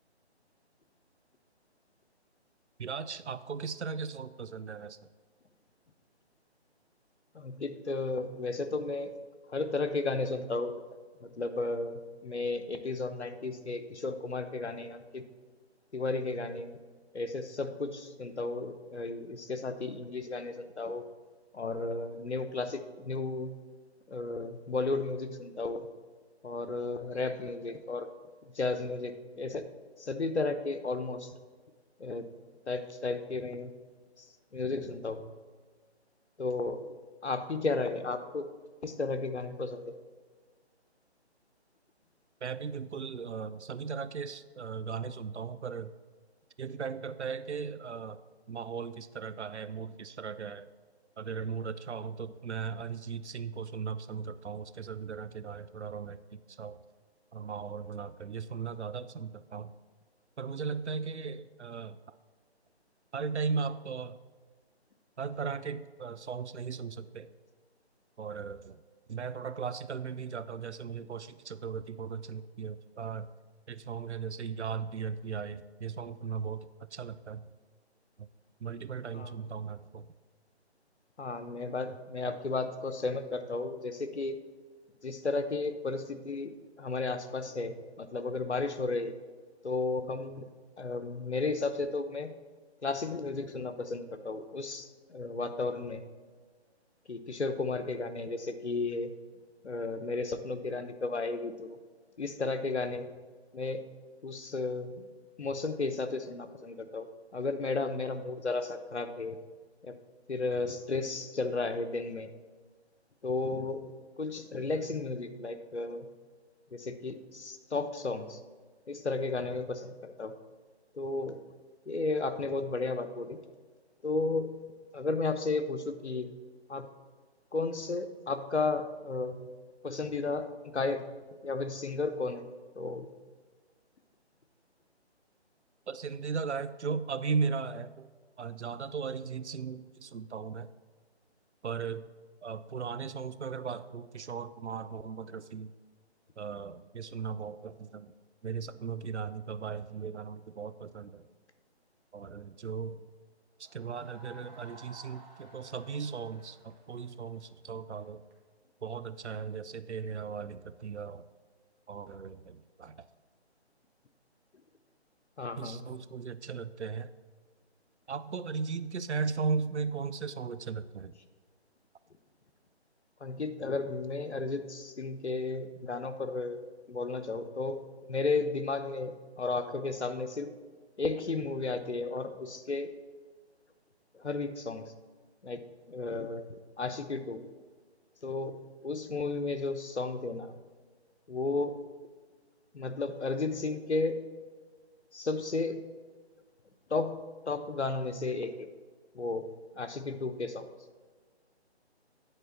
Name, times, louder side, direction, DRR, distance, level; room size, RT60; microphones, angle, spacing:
voice 1, 2.8-5.0 42.4-45.9 46.6-48.2 48.5-50.7 51.2-56.8 57.3-59.7 60.4-62.2 63.1-64.2 65.2-67.3 68.2-68.8 69.1-73.3 73.7-77.5 78.2-78.3 78.6-80.1 82.2-82.4 135.9-138.1 138.4-140.7 141.6-142.1 142.4-145.7 146.4-148.1 148.4-151.3 152.1-153.1 153.6-158.2 158.8-161.2 161.9-163.1 165.6-167.1 168.1-171.2, right 5 dB, 90° right, 14 dB, 0.5 m, -37 dB
voice 2, 7.3-9.1 9.5-10.7 11.2-15.2 15.9-16.8 17.1-21.0 21.5-23.6 24.1-25.9 26.4-28.1 28.5-29.6 30.0-31.3 32.0-32.3 32.7-33.7 34.2-34.3 34.5-35.2 36.4-36.9 37.2-38.5 38.8-39.9 79.1-79.3 81.2-84.4 85.0-86.5 86.8-89.1 89.6-90.5 90.8-92.3 92.8-96.0 97.1-99.1 99.6-101.8 102.2-103.1 103.5-103.9 104.2-105.1 105.4-107.1 107.3-109.4 109.8-110.0 110.3-112.3 113.2-113.9 114.2-116.1 116.7-118.4 118.9-120.3 120.9-121.4 121.9-123.4 124.0-124.6 124.9-126.3 126.7-126.9 127.5-129.5 129.8-131.1 131.4-133.1 165.4-165.9 173.2-176.6 176.9-177.8 178.1-180.5 181.0-182.9 184.1-184.8 185.4-187.5 188.2-190.5 191.3-191.8 192.7-194.3 195.1-195.8 196.9-198.7 199.1-199.5 199.7-200.6, left 3 dB, 80° left, 8 dB, 0.9 m, -33 dB
sound 1, 153.6-158.4, right 1 dB, 45° right, 1.7 m, -55 dB
9.9 x 4.5 x 4.1 m, 1.4 s
figure-of-eight pair, 150°, 33 cm